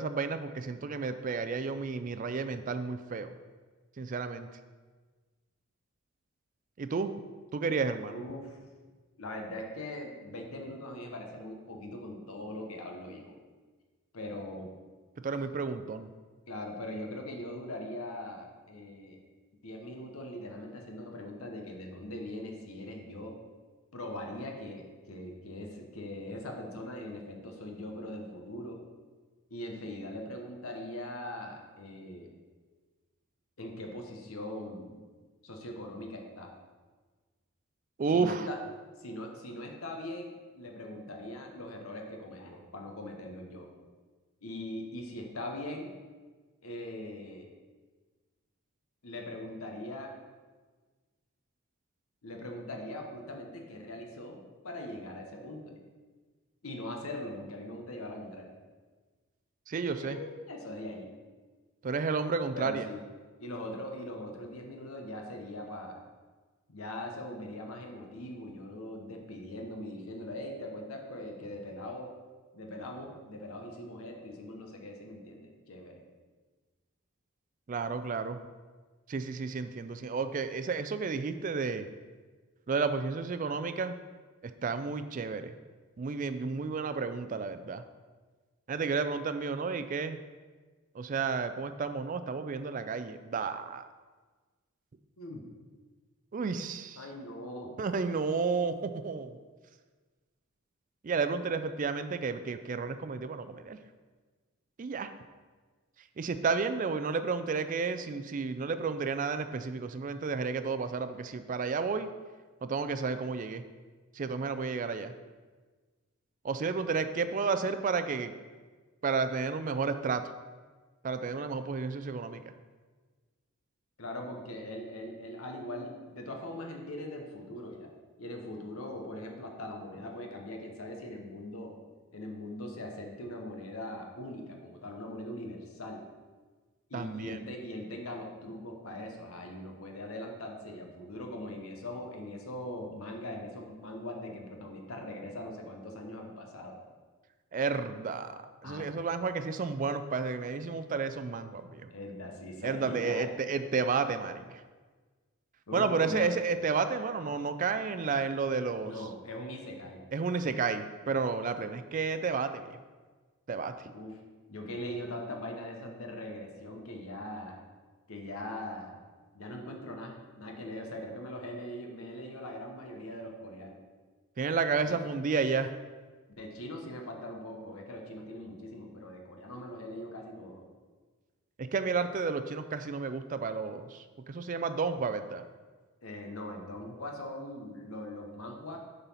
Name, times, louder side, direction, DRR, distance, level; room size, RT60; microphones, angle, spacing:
voice 1, 0.0-3.3 4.0-4.5 6.8-7.1 7.5-8.2 15.2-16.1 38.0-38.5 59.7-60.2 61.8-62.8 77.7-78.4 79.1-81.9 82.7-84.0 84.6-85.5 86.0-87.8 88.7-90.2 91.0-93.8 96.3-97.0 97.8-99.4 101.0-103.8 104.8-105.1 106.2-112.1 112.6-113.6 114.1-115.1 116.4-118.3 119.0-120.2 121.0-122.4 136.9-137.4 147.5-151.9 152.6-154.6 155.7-158.9 160.1-162.7 163.5-163.9 174.4-175.7 181.6-185.4, right 4 dB, 35° right, 10 dB, 0.3 m, -31 dB
voice 2, 8.1-8.6 9.2-13.4 14.1-14.7 16.5-19.2 19.6-23.4 23.9-28.8 29.5-32.3 33.6-35.0 35.4-36.5 38.1-38.6 39.0-43.7 44.4-45.9 46.6-47.5 49.0-50.1 52.2-54.4 54.6-55.8 56.6-58.5 60.0-61.1 62.5-63.0 63.4-66.0 66.7-72.1 72.5-76.0 95.2-95.4 97.0-97.7 124.0-127.9 128.2-131.8 132.1-136.0 136.9-146.7 148.6-149.0 151.9-153.3 155.7-156.3 158.8-160.0 163.9-164.2 164.5-167.6 168.1-169.0 169.3-173.8 174.8-175.0 176.4-180.6 186.0-188.8, left 1 dB, 75° left, 3 dB, 1.1 m, -41 dB
7.0 x 4.1 x 5.5 m, 1.4 s
head